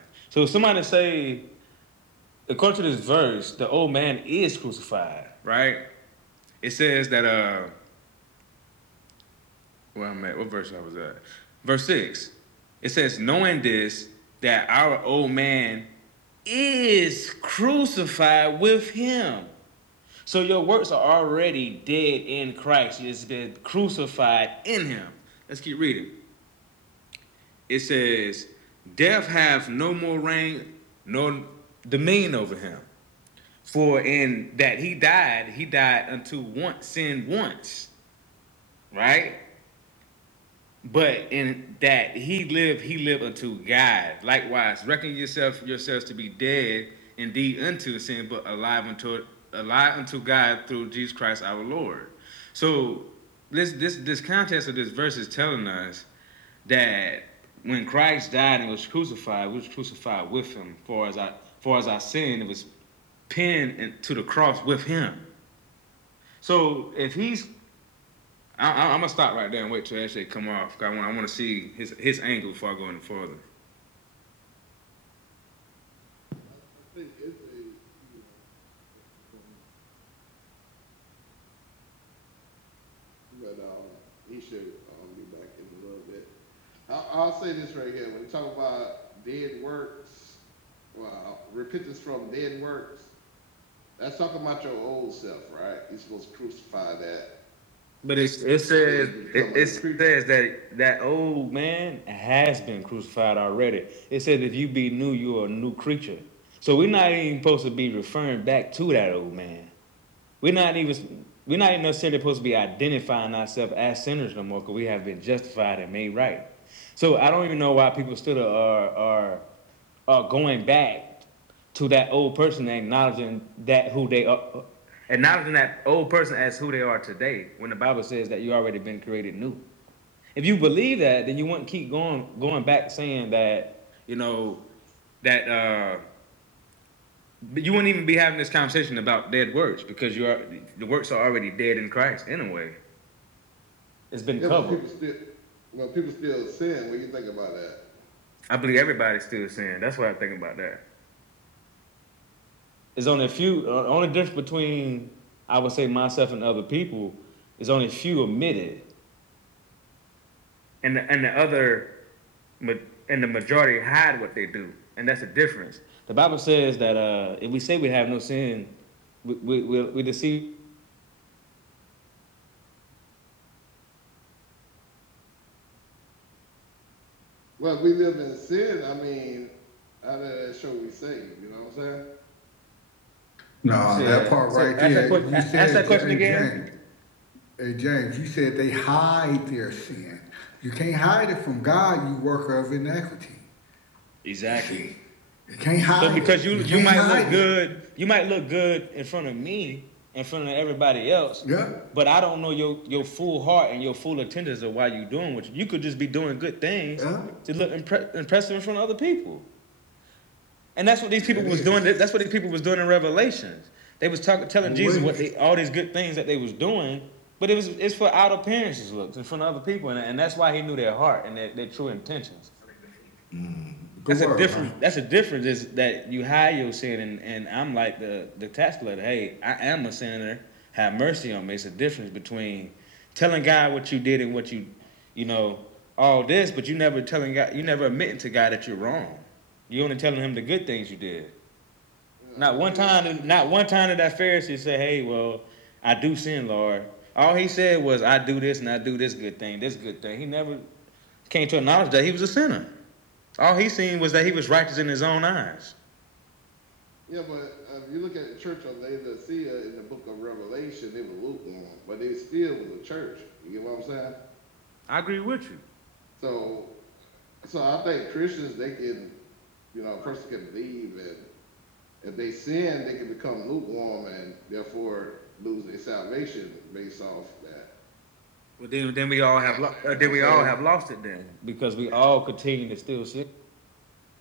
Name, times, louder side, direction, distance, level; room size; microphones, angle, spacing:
voice 1, 0.0-1.4 2.5-5.9 6.6-7.7 10.0-12.3 12.8-14.0 14.4-15.8 16.5-19.5 20.1-25.1 25.5-26.1 27.7-28.4 28.9-30.7 31.1-31.5 31.8-32.8 33.7-37.9 38.9-39.4 40.8-46.9 47.2-49.2 49.5-53.0 53.5-56.0 56.7-57.2 57.6-61.3 61.6-62.6 63.3-65.2 66.4-67.5 68.6-73.4 98.0-103.8 104.1-106.2 106.6-109.7 110.4-116.4 116.7-119.4 120.1-121.0 121.7-124.6 125.1-129.6 130.4-133.6 134.1-134.6 135.2-136.1 137.4-142.8 144.1-144.8 148.5-150.8 153.0-155.1 155.5-157.1 157.6-158.8 160.8-161.9 162.6-162.8 163.1-165.8 166.1-168.7 169.2-170.4 184.0-186.5 194.2-194.9 196.0-197.7 198.0-199.8 200.1-201.4 201.9-207.0 207.5-209.4 210.8-213.6 214.0-217.0 217.4-222.4 224.1-230.4 230.7-232.7 233.2-234.7 235.2-235.6 236.0-239.2 239.7-241.3 242.4-245.4 245.8-246.9 247.2-250.7 251.3-252.6 253.4-255.7 264.9-265.6 278.6-283.2, right 5 dB, 45° right, 0.5 m, -23 dB
voice 2, 77.0-77.8 78.1-78.2 79.3-79.5 83.3-83.9 84.3-86.2 86.9-88.9 89.2-90.4 90.9-93.1 94.0-97.3 98.8-100.0 144.4-145.1 145.7-147.8 177.6-179.5 180.0-182.0 185.0-185.3 242.2-243.0 254.2-254.3 257.1-264.1 266.2-266.7 267.4-269.1 269.7-271.3 272.0-277.7 279.9-280.5, right 2 dB, 75° right, 1.0 m, -31 dB
voice 3, 183.6-186.6 187.6-193.2 194.5-194.9 195.5-197.4 201.4-201.7 207.0-207.2 211.3-211.7 214.6-215.1 222.7-224.6, left 3 dB, 60° left, 1.3 m, -23 dB
12.0 x 7.6 x 7.6 m
head